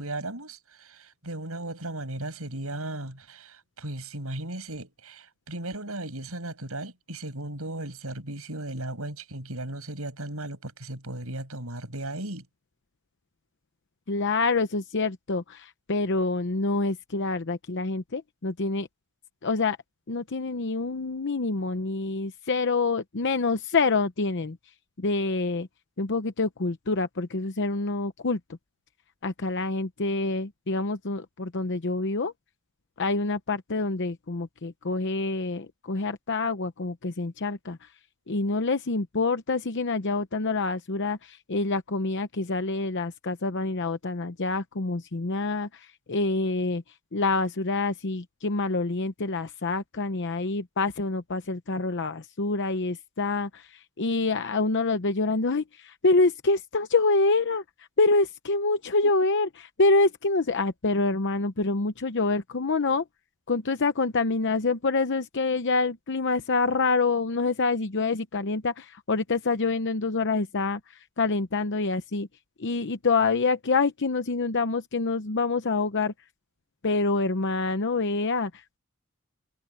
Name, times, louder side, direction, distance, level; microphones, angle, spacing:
voice 1, 0.0-12.5, right 1 dB, 75° right, 7.7 m, -36 dB
voice 2, 14.1-18.9 19.4-19.8 20.1-24.6 25.0-25.7 26.0-28.4 29.2-32.3 33.0-37.9 38.3-46.8 47.1-57.6 58.0-63.0 63.5-72.3 72.6-76.1 76.8-78.8, left 3 dB, 55° left, 0.8 m, -26 dB
head